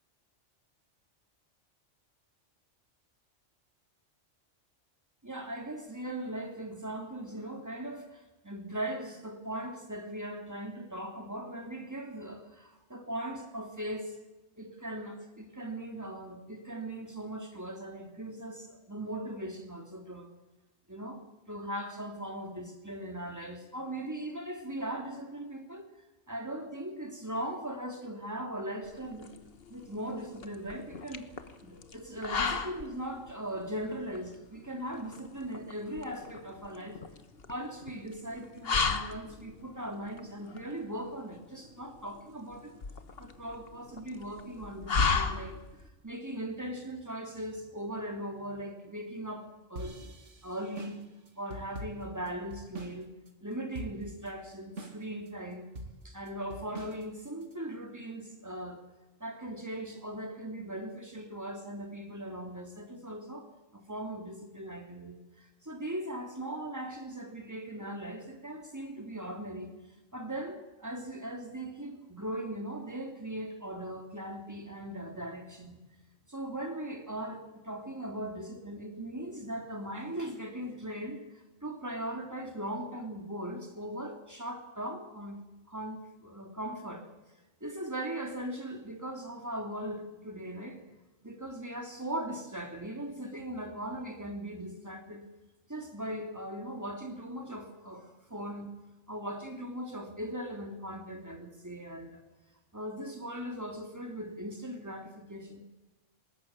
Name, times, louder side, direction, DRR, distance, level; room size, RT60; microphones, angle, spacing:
voice 1, 5.2-14.2 14.6-20.3 20.9-25.9 26.3-29.3 29.7-31.3 31.6-37.0 37.5-42.7 43.2-45.6 46.0-50.1 50.4-51.0 51.4-53.1 53.4-55.7 56.0-58.8 59.2-63.5 63.7-69.7 70.1-75.8 76.3-85.4 85.7-87.1 87.6-90.8 91.2-95.2 95.7-98.7 99.1-102.2 102.7-105.6, right 1 dB, 15° right, 4 dB, 2.8 m, -39 dB
sound 1, 28.8-45.9, left 5 dB, 50° left, 1.4 m, -35 dB
sound 2, 49.8-53.0 53.3-53.4 53.7-54.3 54.8-55.3 55.8-57.5, right 2 dB, 75° right, 2.5 m, -43 dB
20.5 x 18.0 x 8.9 m, 1.1 s
omnidirectional pair, 1.3 m